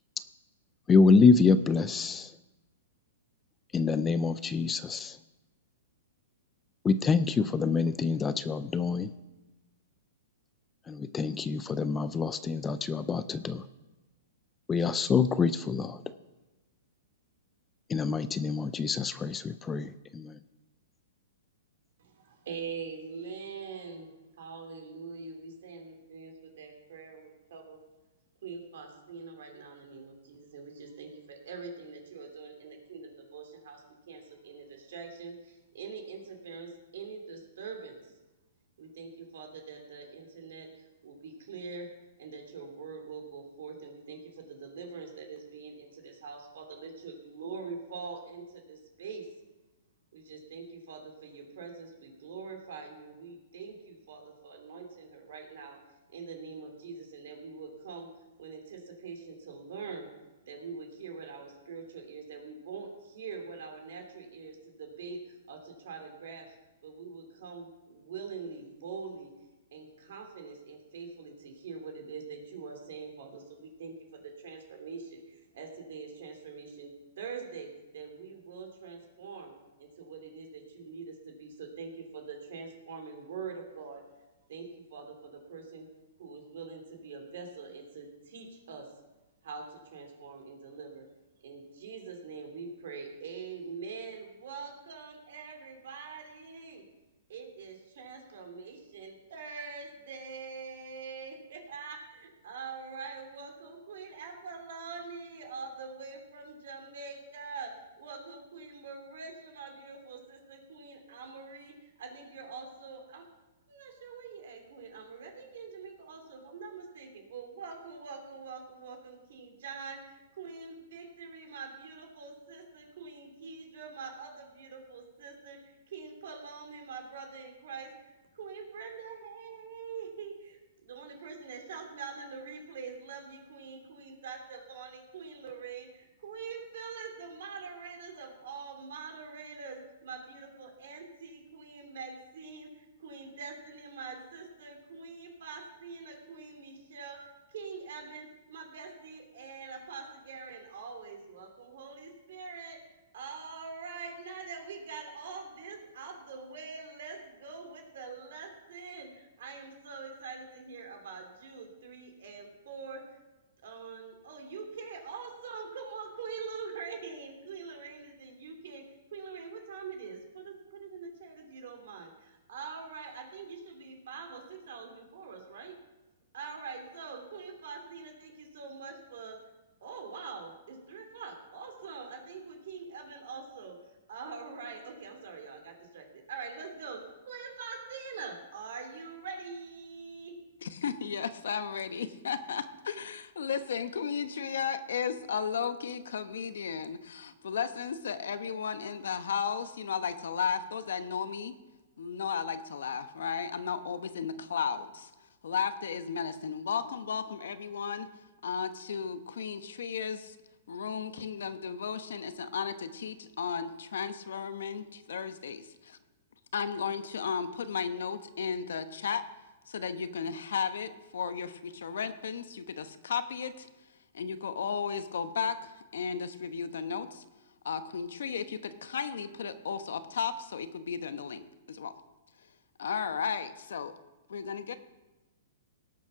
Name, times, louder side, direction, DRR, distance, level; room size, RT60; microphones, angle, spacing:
voice 1, 0.9-2.3 3.7-5.2 6.8-9.1 10.9-13.7 14.7-16.0 17.9-20.4, left 4 dB, 15° left, 14 dB, 0.4 m, -26 dB
voice 2, 22.0-27.8 28.4-38.2 38.8-41.9 42.2-49.3 50.1-58.1 58.4-60.1 60.4-66.5 66.8-69.5 69.7-79.5 79.8-84.0 84.5-85.9 86.2-88.9 89.4-91.1 91.4-96.8 97.3-113.3 113.7-163.2 163.6-175.8 176.3-179.4 179.8-190.3, right 5 dB, 70° right, 3 dB, 3.4 m, -44 dB
voice 3, 190.6-201.5 202.0-205.1 205.4-208.1 208.4-210.3 210.7-216.0 216.5-219.2 219.7-223.7 224.1-227.2 227.6-231.9 232.8-233.9 234.3-234.7, left 6 dB, 80° left, 11 dB, 1.0 m, -34 dB
18.0 x 7.4 x 5.8 m, 1.1 s
hypercardioid pair, 150°, 0 cm